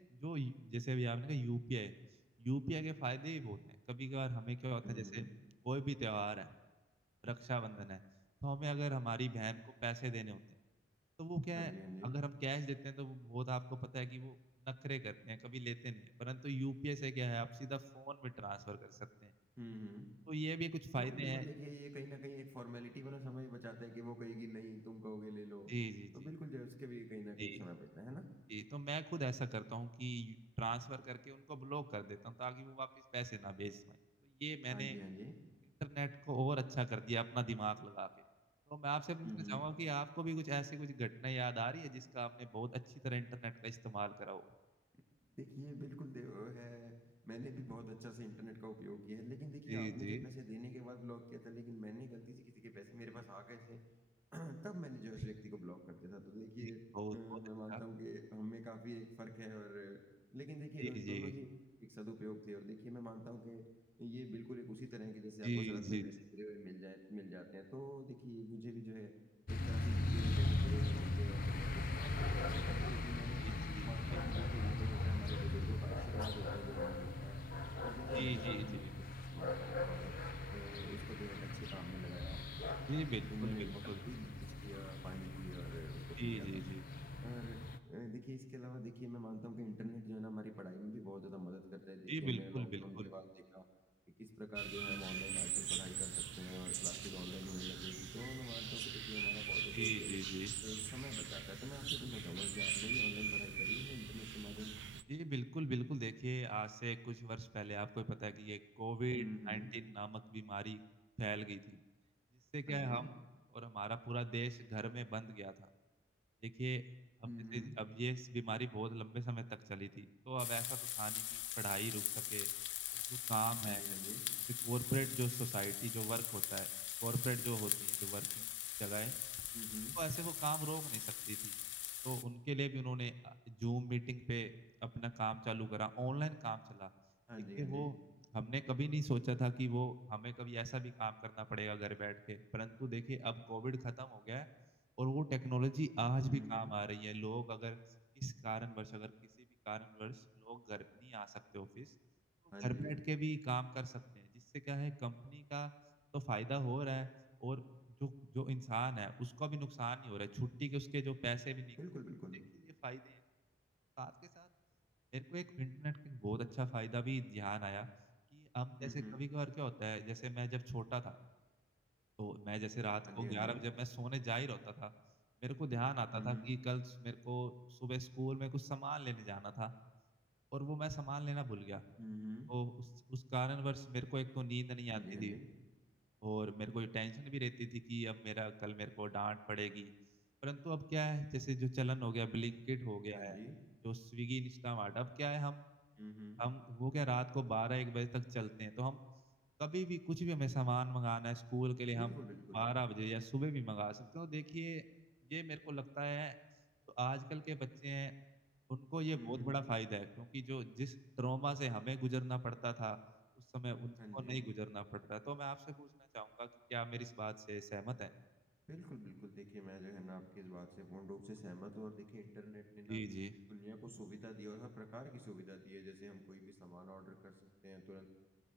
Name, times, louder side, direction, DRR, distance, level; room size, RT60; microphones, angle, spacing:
voice 1, 0.1-1.9 2.4-3.6 3.9-5.2 5.6-6.5 7.2-8.0 8.4-10.4 11.2-11.7 12.0-14.4 14.7-19.3 20.3-21.5 25.7-26.3 27.4-27.7 28.5-34.0 34.4-35.0 35.8-38.1 38.7-44.5 49.7-50.2 55.2-55.3 56.6-57.4 57.7-57.8 60.8-61.3 65.4-66.1 73.4-74.2 78.1-78.9 82.9-84.0 86.2-86.8 92.1-93.1 99.7-100.5 105.1-110.8 111.2-111.8 112.5-113.2 113.5-115.7 116.4-116.8 117.2-122.0 122.3-122.5 123.1-123.8 124.6-126.7 127.0-128.5 128.8-129.1 130.0-131.5 132.0-134.5 134.8-136.9 137.6-138.0 138.3-144.5 145.0-147.8 148.2-149.1 149.7-151.9 152.6-155.7 156.1-157.1 157.4-157.6 158.0-161.8 162.8-163.2 164.0-164.5 165.1-167.9 168.3-171.2 172.2-174.9 175.4-179.7 180.5-181.8 182.5-185.4 186.2-189.9 190.4-193.4 193.8-195.6 196.4-199.0 199.6-202.1 202.5-204.8 205.3-206.4 207.0-208.1 208.7-213.0 213.5-215.9 216.1-218.1 222.9-223.4, right 2 dB, 35° right, 15 dB, 0.8 m, -41 dB
voice 2, 4.8-5.3 11.5-12.2 19.6-20.1 20.9-25.7 26.1-28.3 34.7-35.3 39.2-39.7 45.3-53.8 54.3-56.8 57.1-60.0 60.3-61.5 61.8-63.6 64.0-69.1 69.5-72.2 72.5-73.5 73.8-77.4 77.8-78.8 79.3-80.2 80.5-82.4 83.3-86.7 87.2-87.6 87.9-93.2 93.5-93.7 94.2-100.2 100.6-104.8 109.1-109.7 112.7-113.1 117.2-117.8 123.6-124.2 129.5-130.0 137.3-137.9 146.3-146.7 152.5-153.0 161.8-162.4 168.8-169.3 173.0-173.7 176.1-176.6 182.0-182.5 184.9-185.5 193.1-193.6 196.0-196.4 201.9-202.6 209.1-209.6 214.0-214.4 218.7-223.0 223.5-227.4 227.6-228.1, equal, 10° right, 3 dB, 2.5 m, -49 dB
sound 1, 69.5-87.8, left 2 dB, 50° left, 1.0 m, -40 dB
sound 2, 94.6-105.0, right 10 dB, 75° right, 0.7 m, -42 dB
sound 3, 120.4-132.2, left 14 dB, 85° left, 0.8 m, -42 dB
19.5 x 18.0 x 7.6 m, 1.2 s
head